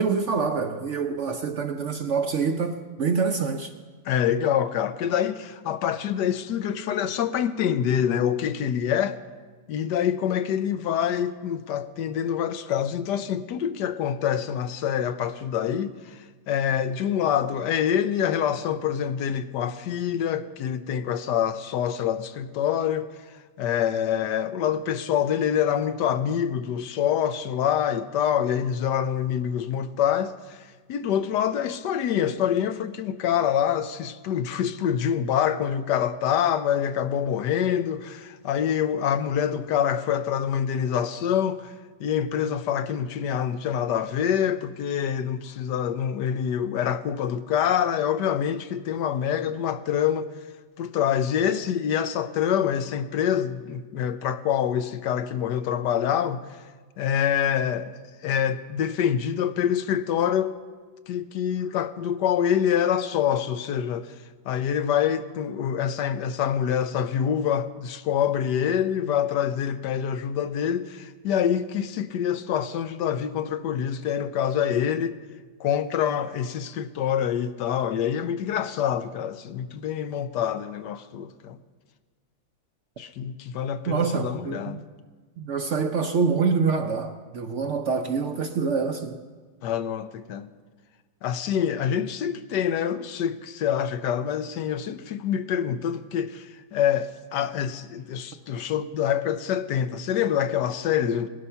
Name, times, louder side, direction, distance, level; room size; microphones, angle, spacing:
voice 1, 0.0-3.7 83.9-84.8 85.4-89.2, right 5 dB, 60° right, 0.8 m, -26 dB
voice 2, 4.0-9.2 9.7-23.1 23.6-41.7 42.0-50.3 50.8-56.4 57.0-57.9 58.2-60.5 61.1-64.1 64.4-75.2 75.6-81.6 83.0-84.8 89.6-90.5 91.2-101.3, left 9 dB, 80° left, 1.3 m, -26 dB
19.0 x 11.5 x 5.6 m
omnidirectional pair, 1.9 m